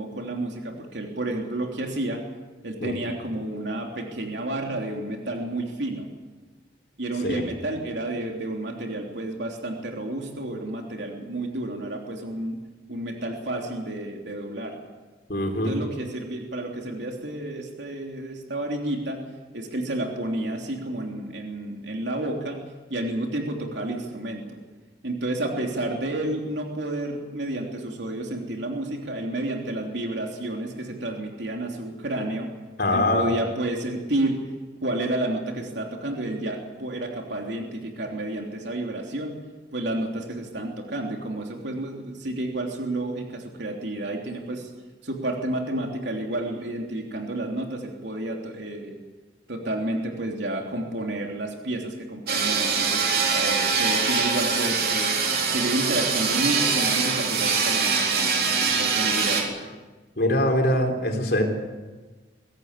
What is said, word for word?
con la música, porque él, por ejemplo, lo que hacía, él tenía como una pequeña barra de un metal muy fino, y era un sí. heavy metal, era de, de un material pues bastante robusto, era un material muy duro, no era pues un, un metal fácil de, de doblar. Uh-huh. Entonces lo que servía, para lo que servía este, este, esta varillita es que él se la ponía así como en, en, en la boca y al mismo tiempo tocaba el instrumento. Entonces, a pesar de él no poder mediante sus oídos sentir la música, él mediante las vibraciones que se transmitían a su cráneo, ah. él podía pues sentir cuál era la nota que se estaba tocando, y él ya era capaz de identificar mediante esa vibración pues las notas que se estaban tocando, y como eso pues sigue igual su lógica, su creatividad y tiene pues su parte matemática, él igual identificando las notas, él podía eh, totalmente pues ya componer las piezas que componían. Igual pues sigue interactuando. Mira, mira, eso sé.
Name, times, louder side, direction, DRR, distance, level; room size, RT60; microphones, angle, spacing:
voice 1, 0.0-2.2 2.6-6.1 7.0-12.6 12.9-14.8 15.6-19.2 19.5-22.6 22.9-24.4 25.0-32.5 32.9-34.4 34.8-39.3 39.7-44.7 45.0-49.0 49.5-55.2 55.5-59.6, right 1 dB, 80° right, 1 dB, 3.2 m, -30 dB
voice 2, 15.3-15.7 32.8-33.3 60.2-61.4, left 1 dB, 60° left, 2 dB, 3.9 m, -23 dB
sound 1, 52.3-59.4, right 5 dB, 55° right, 3.8 m, -23 dB
23.0 x 16.5 x 8.3 m, 1.3 s
head